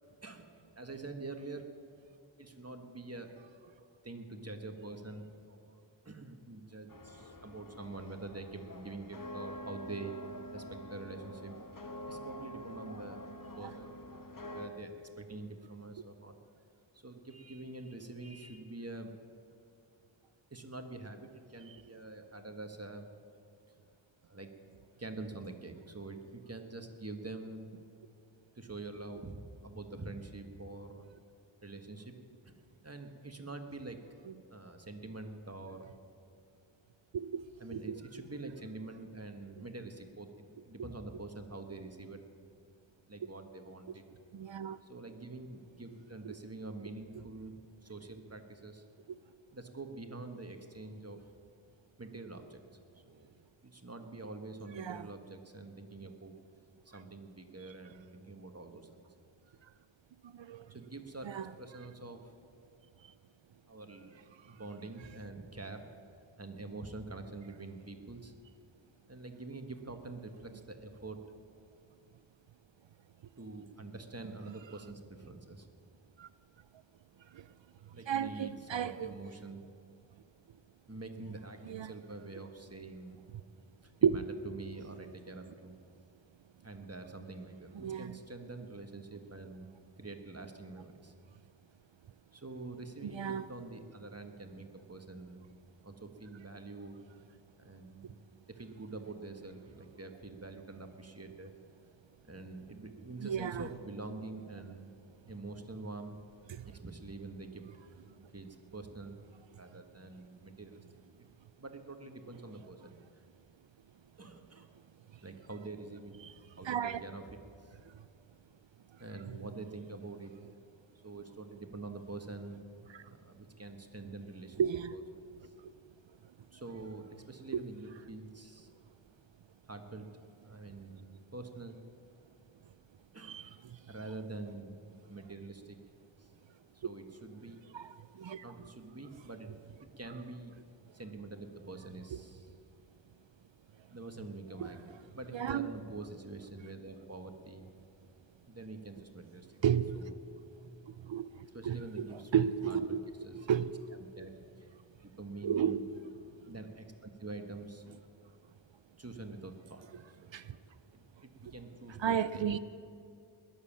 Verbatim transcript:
As I said earlier, it should not be a thing to judge a person, judge about someone whether they give giving gift or how they respect the relationship. It's totally depend on the person whether they are expecting a gift from us or not. So gift giving and receiving should be a, it should not be a habit. It can be uh, added as a like candles on the cake. So it, you can just give them to show your love about the friendship or relationship, and it should not be like uh, sentiment or I mean it, it should be like sentiment and materialistic both. It depends on the person how they receive it, like what they want it. Yeah. So like giving gift and receiving are meaningful social practices that go beyond the exchange of material objects. So it should not be always on Yeah. material objects and thinking about something bigger and thinking about all those things. So gifts are Yeah. expressions of our bonding and care and emotional connection between peoples. And like giving a gift often reflects the effort to understand another person's preferences, like I agree. needs I or agree. emotion, making the act Yeah. itself a way of saying you matter to me or I take care of you and uh, something like that, which can Yeah. strengthen relationship and create lasting memories. So receiving a Yeah. gift on the other hand can make a person also feel valued and they feel good about themselves, like they feel valued and appreciated, and it br- brings a sense Yeah. of belonging and emotional warmth, especially when the gift feels personal rather than materialistic. It, but it totally depends on the person, like how they receive it, how they take care of it, and what they think about it. So it's totally depend on the person, uh, which can strengthen relationships Yeah. also. So especially when the gift feels heartfelt, I mean personal rather than materialistic. So it should be, not it should be, but it, it can be sentimental if the person is the person will become angry. But if they are in a Yeah. poor situation where they're in poverty, then we can choose materialistic things. So especially when the gifts feel heartfelt gestures, which can carry deeper meaning than expensive items chosen without thought. So it, it we can choose I those things. agree.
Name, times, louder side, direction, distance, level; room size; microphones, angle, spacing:
voice 1, 0.2-1.7 2.4-3.3 4.0-11.5 12.1-13.2 13.5-13.9 14.3-16.3 16.9-19.1 20.5-23.1 24.3-24.5 25.0-27.7 28.5-31.1 31.6-32.1 32.4-34.0 34.5-35.9 37.6-42.2 43.1-44.0 44.8-48.8 49.5-51.3 52.0-52.6 53.0-53.3 53.6-56.3 56.8-58.9 60.7-62.3 63.7-64.2 64.5-65.9 66.4-68.3 69.1-71.2 73.4-75.7 77.9-79.6 80.9-83.2 83.8-85.8 86.6-89.7 90.0-91.1 92.3-95.4 95.8-97.0 97.6-98.2 98.5-101.5 102.2-104.9 105.3-106.2 106.6-107.7 108.3-109.2 109.5-110.8 111.2-111.3 111.6-113.2 114.2-114.7 115.2-116.2 116.6-117.2 117.6-117.7 119.0-120.3 121.0-122.6 123.1-124.6 124.9-125.5 126.5-128.7 129.7-130.1 130.4-131.8 133.1-133.4 133.9-134.8 135.1-135.8 136.2-136.3 136.7-137.6 138.4-139.5 139.8-140.5 140.9-142.5 143.9-147.7 148.4-150.2 151.5-153.4 154.2-154.3 154.6-154.8 155.0-155.8 156.4-157.8 159.0-160.4 160.9-162.6, right 3 dB, 30° right, 1.4 m, -46 dB
sound 1, 6.9-14.7, equal, 45° left, 1.3 m, -46 dB
voice 2, 37.1-38.0 44.3-44.8 54.8-55.1 60.2-60.7 61.2-61.5 76.2-76.3 77.3-77.4 78.1-79.1 81.7-81.9 84.0-84.2 87.7-88.2 93.0-93.4 103.2-103.6 106.5-106.6 116.2-116.3 116.6-117.0 122.9-123.0 124.6-124.9 127.5-127.6 133.2-133.8 137.7-138.7 144.6-144.7 145.3-145.7 149.6-150.1 150.9-152.1 152.3-153.0 153.3-153.7 155.4-156.0 160.3-160.6 162.0-162.6, right 8 dB, 70° right, 0.5 m, -33 dB
20.5 x 7.3 x 7.3 m
wide cardioid pair, 50°, 47 cm